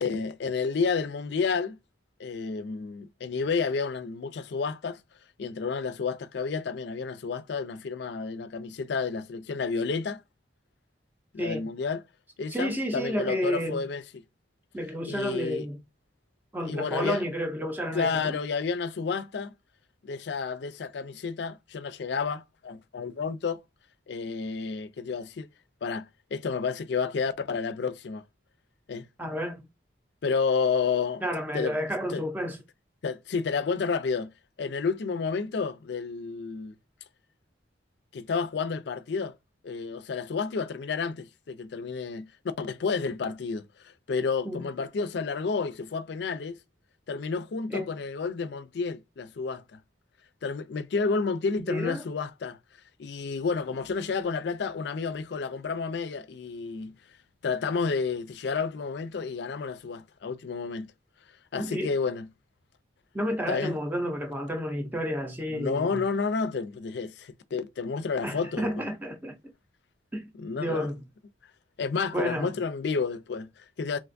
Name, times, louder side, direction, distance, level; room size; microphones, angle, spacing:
voice 1, 0.0-1.8 2.2-5.0 5.4-10.2 11.3-12.0 12.4-14.2 15.1-15.7 16.7-17.2 17.9-19.5 20.0-23.6 24.1-25.5 25.8-28.2 28.9-29.1 30.2-31.2 31.5-31.7 32.1-32.2 33.0-34.3 34.6-36.7 38.1-39.3 39.6-42.3 42.6-46.6 47.1-49.8 50.4-52.6 53.0-56.9 57.4-60.9 61.5-62.3 63.5-63.8 65.5-68.9 70.4-70.9 71.8-74.0, left 5 dB, 60° left, 0.4 m, -30 dB
voice 2, 12.5-13.8 14.7-15.8 16.5-18.3 29.2-29.7 31.2-32.6 44.5-44.7 47.7-47.9 51.6-52.0 61.6-61.9 63.1-66.0 68.2-69.4 70.1-70.3 70.6-71.0 72.1-72.5, equal, 10° right, 0.5 m, -31 dB
3.3 x 2.5 x 2.5 m
head